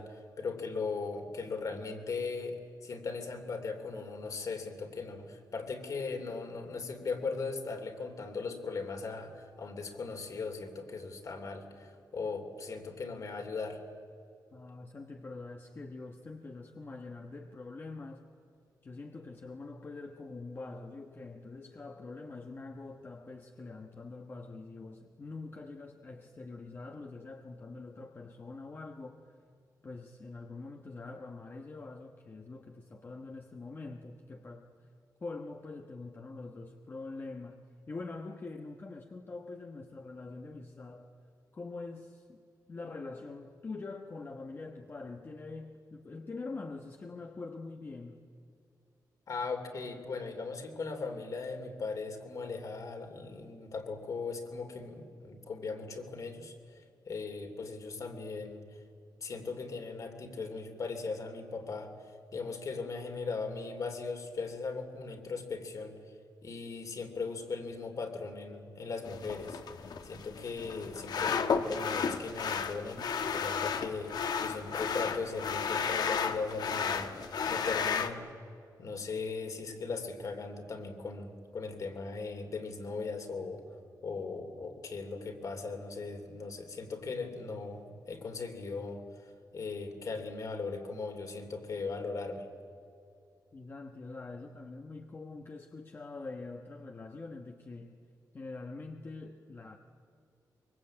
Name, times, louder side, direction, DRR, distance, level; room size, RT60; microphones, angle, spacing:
voice 1, 0.0-13.8 49.3-58.8 59.2-65.9 66.4-77.1 77.5-78.3 78.8-83.8 84.0-89.3 89.5-92.5, left 4 dB, 55° left, 4 dB, 3.1 m, -38 dB
voice 2, 14.5-18.2 18.8-29.3 29.8-34.7 35.2-37.6 37.9-41.1 41.5-42.4 42.7-48.3 93.5-98.0 98.3-99.8, left 3 dB, 30° left, 3 dB, 1.2 m, -44 dB
sound 1, 69.1-78.1, left 6 dB, 75° left, 1.4 m, -33 dB
24.0 x 23.5 x 8.8 m, 2.5 s
wide cardioid pair, 170°, 7 cm